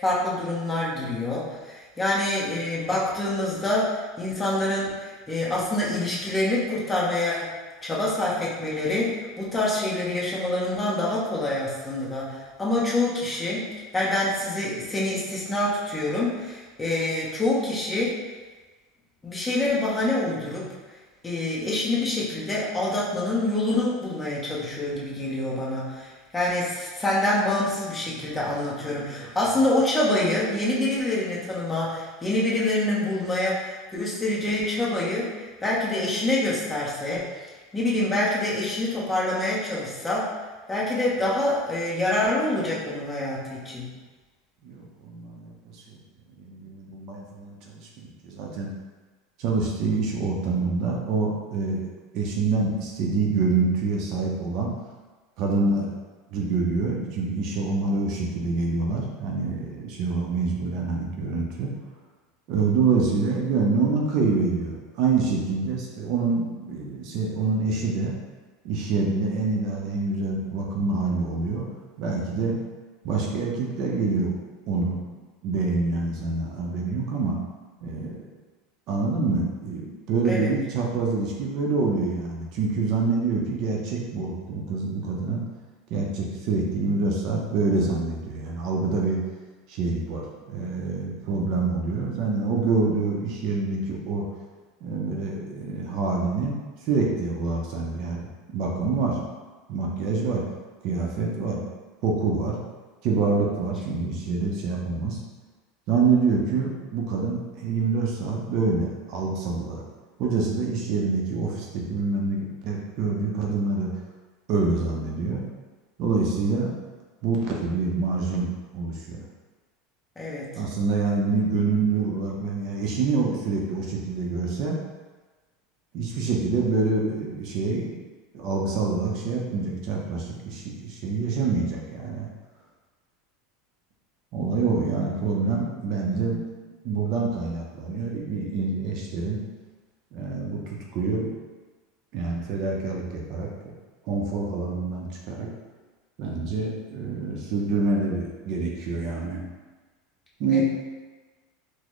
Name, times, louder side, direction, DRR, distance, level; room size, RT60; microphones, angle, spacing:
voice 1, 0.0-7.5 7.8-13.6 13.9-18.1 19.2-20.6 21.2-35.3 35.6-37.2 37.7-40.2 40.7-43.9 80.3-80.5 120.2-120.5 150.5-150.6, left 1 dB, 15° left, -6 dB, 0.9 m, -26 dB
voice 2, 44.6-45.5 45.9-46.0 46.4-48.7 49.4-51.9 52.1-54.7 55.4-55.9 56.3-61.7 62.5-68.2 68.6-71.7 72.0-72.6 73.0-74.4 74.7-75.0 75.4-77.4 77.8-78.2 78.9-85.4 85.9-89.2 89.7-94.2 94.8-96.6 96.9-98.3 98.5-99.2 99.7-100.4 100.8-101.6 102.0-102.6 103.0-105.2 105.9-109.8 110.2-113.9 114.5-115.4 116.0-116.7 117.2-118.5 118.7-119.2 120.6-124.8 125.9-128.0 128.3-132.3 134.3-136.4 136.8-139.4 140.1-140.6 140.9-141.3 142.1-143.5 144.1-145.5 146.2-149.4 150.4-150.6, right 4 dB, 55° right, -1 dB, 0.6 m, -26 dB
4.1 x 2.1 x 3.1 m, 1.3 s
supercardioid pair, 130°, 0 cm